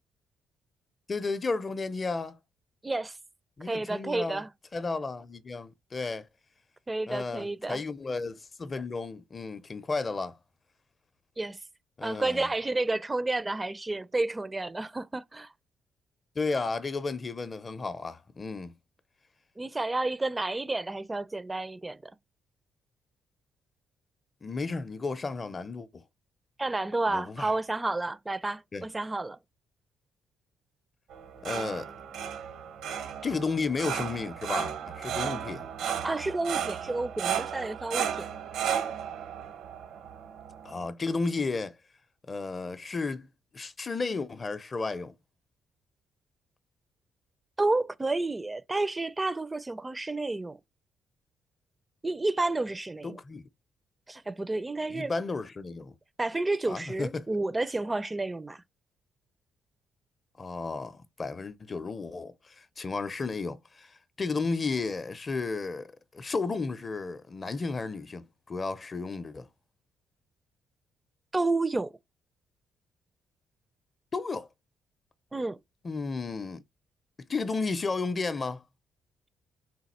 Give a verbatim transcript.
对对，就是中年期啊，Yes，你很可以的，聪明啊，可以的，猜到了已经。对，可以的，可以嗯，才的。用了四分钟，嗯，挺快的了。Yes，啊，关键还嗯，是那个充电的还是被充电的。对呀，这个问题问的很好啊。嗯，你想要一个难一点的，还是要简单一点的？没事儿，你给我上上难度，上难度啊！好，我我不怕。想好了，来吧，我对，想好了。呃，这个东西没有生命是吧？是个物品。啊，是个物品，是个物品，我们范围放物品。啊，这个东西，呃，是室内用还是室外用？都可以，但是大多数情况室内用，一一般都是室内用。都可以，哎，不对，应该是一般都是室内用百分之九啊。十五的情况室内用吧？哦，百分之九十五情况是室内用。这个东西是受众是男性还是女性？主要使用者都有。都有。嗯，嗯，这个东西需要用电吗？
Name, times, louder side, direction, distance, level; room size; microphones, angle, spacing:
voice 1, 1.1-2.4 3.6-4.4 4.7-6.3 7.1-10.4 12.0-12.5 16.4-18.7 24.4-26.0 27.1-27.5 28.7-28.9 31.4-31.9 33.2-35.7 40.6-41.8 42.3-43.3 43.5-45.1 53.0-53.4 54.9-55.9 56.7-57.3 60.4-63.9 64.2-69.5 74.1-74.5 75.8-76.6 77.2-78.6, left 4 dB, 35° left, 0.5 m, -33 dB
voice 2, 2.8-3.2 3.6-4.5 6.9-7.8 11.4-11.6 12.0-15.5 19.6-22.1 26.6-29.4 36.0-38.3 47.6-50.6 52.0-53.2 54.1-55.1 56.2-58.6 71.3-71.9 75.3-75.6, right 2 dB, 20° right, 0.4 m, -30 dB
sound 1, 31.1-40.8, right 8 dB, 80° right, 0.8 m, -34 dB
4.0 x 2.3 x 4.1 m
cardioid pair, 90°, 0 cm